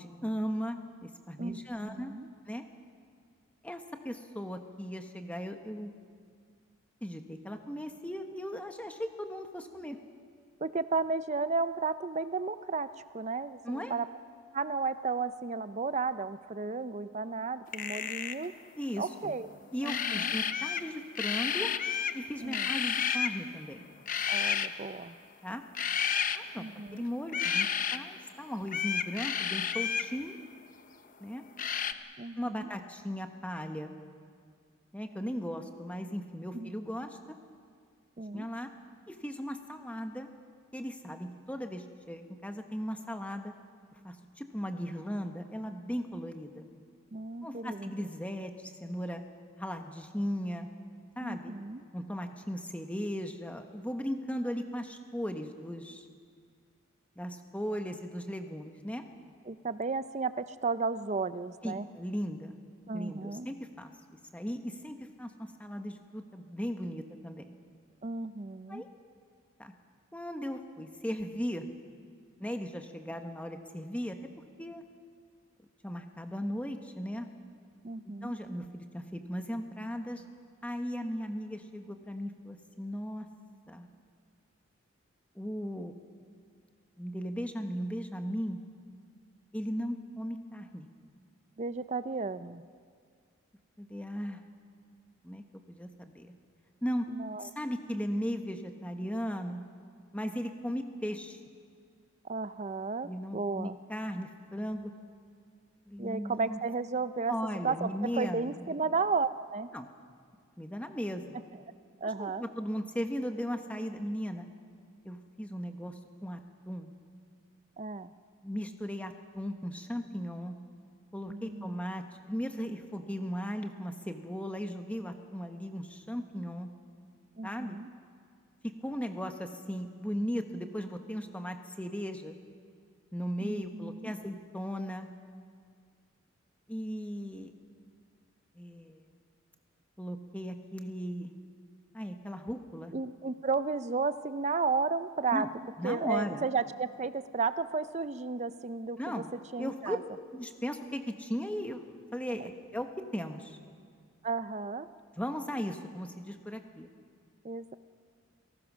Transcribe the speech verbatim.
chama esse parmegiana, Uhum. né. Essa pessoa que ia chegar, eu eu acreditei que ela comesse e eu e eu ach achei que todo mundo fosse comer. Porque parmegiana é um prato bem democrático, né, se Não for é? parar pra pensar, não é tão, assim, elaborado, é um frango empanado com molhinho, Isso. ok. E eu fiz Uhum. metade de frango e fiz Hum. metade de carne também. Olha, boa. Tá. Aí pronto, aquele Uhum. molho que a gente faz, tá, um arrozinho branco bem soltinho, né, uma Uhum. batatinha palha, né, que eu nem gosto, mas enfim, meu filho gosta, tinha Sim. lá, e fiz uma salada, eles sabem que toda vez que chega aqui em casa tem uma salada, eu faço tipo uma guirlanda, ela bem colorida. Hum, que Alface lindo. grisete, cenoura raladinha, sabe, Uhum. um tomatinho cereja, vou brincando ali com as cores dos das folhas e dos legumes, né. Fica bem, assim, apetitosa aos olhos, Fica, né. linda, linda, eu Uhum. sempre faço isso aí e sempre faço uma salada de fruta bem bonita também. Aí, Uhum. tá, quando eu fui servir, né, eles já chegaram na hora de servir, até porque eu tinha marcado à noite, né, então Uhum. já meu filho tinha feito umas entradas, aí a minha amiga chegou pra mim e falou assim: "Nossa" o nome dele é Benjamin, o Benjamin, ele não come carne. Vegetariano. Eu falei: "Ah, como é que eu podia saber?". "Não, Nossa. sabe que ele é meio vegetariano, mas ele come peixe". Ele Aham, não come boa. carne, frango. Falei: E aí, como é que você "Nossa". resolveu essa Olha, situação? Porque foi bem em menina cima da hora, né. Não, comida na mesa. Acho que estava Aham. todo mundo servindo, eu dei uma saída menina, eu fiz um negócio com atum Hã. misturei atum com champignon, coloquei Uhum. tomate, primeiro refoguei um alho com uma cebola, aí joguei o atum ali, um champignon, sabe. Uhum. Ficou um negócio, assim, bonito, depois botei uns tomates cereja no meio, coloquei Uhum. azeitona e, eh, coloquei aquele ai, aquela rúcula. Im improvisou, assim, na hora um Não, prato, porque, na eh, hora. você já tinha feito esse prato ou foi surgindo, assim, do que Não, você tinha eu em fui casa? para o despenso o que que tinha e eu falei: "É é o que temos". Aham. "Vamos a isso", como se diz por aqui. Exa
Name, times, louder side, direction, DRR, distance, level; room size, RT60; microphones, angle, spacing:
voice 1, 0.0-2.1 2.5-2.6 3.6-5.9 7.0-10.0 13.6-13.9 18.8-19.3 19.7-21.7 22.1-23.9 25.4-25.6 26.3-30.4 31.2-31.4 32.4-33.9 34.9-37.2 38.3-38.7 39.1-40.3 40.7-43.5 44.0-46.6 47.4-49.2 49.6-50.7 51.2-51.6 51.9-56.0 57.2-59.0 61.6-62.6 62.9-63.9 64.3-67.5 68.7-68.9 69.6-69.7 70.1-71.7 72.4-74.2 74.6-74.8 75.8-77.3 78.2-80.2 80.6-83.3 83.7-83.9 85.3-85.9 87.0-88.6 89.5-90.9 93.8-94.4 95.2-96.3 96.8-97.1 97.4-99.6 100.1-101.4 103.0-104.9 105.9-106.6 107.3-108.7 109.7-109.9 110.6-111.4 112.0-114.5 115.0-116.9 118.4-120.6 121.1-126.7 127.4-127.8 128.8-132.3 133.1-135.1 136.7-137.5 138.5-139.0 140.0-141.3 141.9-142.9 145.3-145.5 145.8-146.5 149.0-149.3 149.6-150.0 150.3-153.6 155.2-156.9, equal, 5° left, 5 dB, 1.2 m, -37 dB
voice 2, 1.4-2.3 10.6-12.9 13.1-14.1 14.5-18.5 19.0-19.5 19.8-20.3 22.4-22.7 24.3-25.1 26.6-27.0 32.2-32.7 36.5-36.7 38.2-38.5 47.1-48.1 51.2-51.8 59.5-61.9 62.9-63.5 68.0-68.8 77.8-78.3 91.6-92.6 97.1-97.5 102.2-103.8 106.0-107.3 107.6-109.7 112.0-112.4 117.8-118.1 121.3-121.8 127.4-127.9 133.4-134.1 142.9-145.5 145.8-149.2 149.5-150.0 152.4-152.5 154.2-154.9 157.4-157.7, right 4 dB, 35° right, 13 dB, 0.5 m, -33 dB
sound 1, 17.7-18.4 19.8-20.9 21.2-22.2 22.5-23.4 24.1-24.7 25.7-26.4 27.3-28.0 28.7-30.1 31.6-31.9, left 7 dB, 40° left, 0.7 m, -31 dB
29.0 x 18.5 x 6.2 m, 2.1 s
head